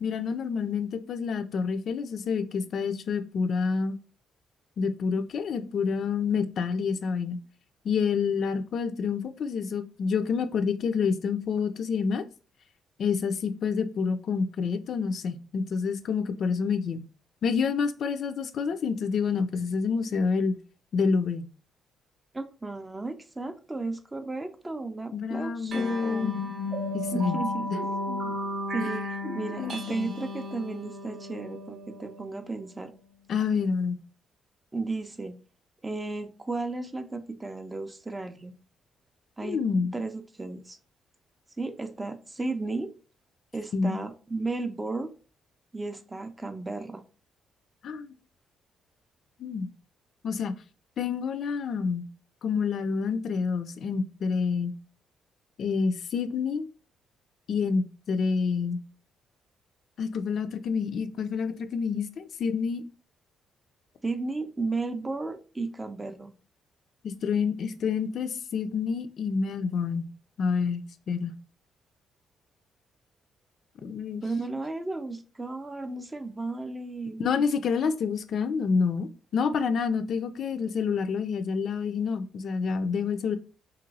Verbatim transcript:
Mirando normalmente pues la Torre Eiffel, eso se ve que está hecho de pura, ¿de puro qué? De pura metal y esa vaina. Y el Arco del Triunfo, pues eso, yo que me acuerdo y que lo he visto en fotos y demás, es así pues de puro concreto, no sé. Entonces como que por eso me guío. Me guío es más por esas dos cosas y entonces digo, no, pues ese es el Museo del, del Louvre. Ajá, exacto, es correcto. Un aplauso. Bravo. Excelente. Sí, mira, acá hay otra que también está chévere para que te ponga a pensar. A ver, a ver. Dice, eh, ¿cuál es la capital de Australia? Hay Mm, tres opciones, ¿sí? Está Sydney, sí. está Melbourne y está Canberra. Ah, mm. O sea, tengo la, como la duda entre dos, entre eh, Sydney y entre... Ay, ¿cuál fue la otra que me, y cuál fue la otra que me dijiste? Sydney. Sydney, Melbourne y Canberra. Estoy, en- estoy entre Sydney y Melbourne. A ver, espera. Uy. Pero no lo vayas a buscar, no se vale. No, ni siquiera la estoy buscando, no. No, para nada, no te digo que el celular lo dejé allá al lado, dije no, o sea, ya dejo el celular.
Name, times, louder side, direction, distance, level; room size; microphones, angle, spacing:
voice 1, 0.0-4.0 4.8-7.4 7.8-12.2 13.0-17.0 17.4-20.6 20.9-21.5 25.1-26.4 26.9-27.4 29.6-30.1 33.3-34.0 39.4-39.9 43.7-44.0 47.8-48.1 49.4-49.7 50.2-50.6 51.0-52.1 52.4-54.8 55.6-56.7 57.5-58.8 60.0-62.8 67.0-70.1 70.4-71.3 73.8-74.2 77.2-83.4, left 5 dB, 60° left, 0.3 m, -28 dB
voice 2, 22.3-26.3 27.1-28.4 28.7-29.1 29.3-32.9 34.7-35.4 35.8-38.5 39.4-40.8 41.6-42.9 43.5-45.1 45.7-47.0 64.0-66.3 74.2-77.3, right 3 dB, 20° right, 0.4 m, -34 dB
sound 1, 25.7-32.6, left 2 dB, 50° right, 0.7 m, -34 dB
2.9 x 2.6 x 2.6 m
cardioid pair, 90°, 0 cm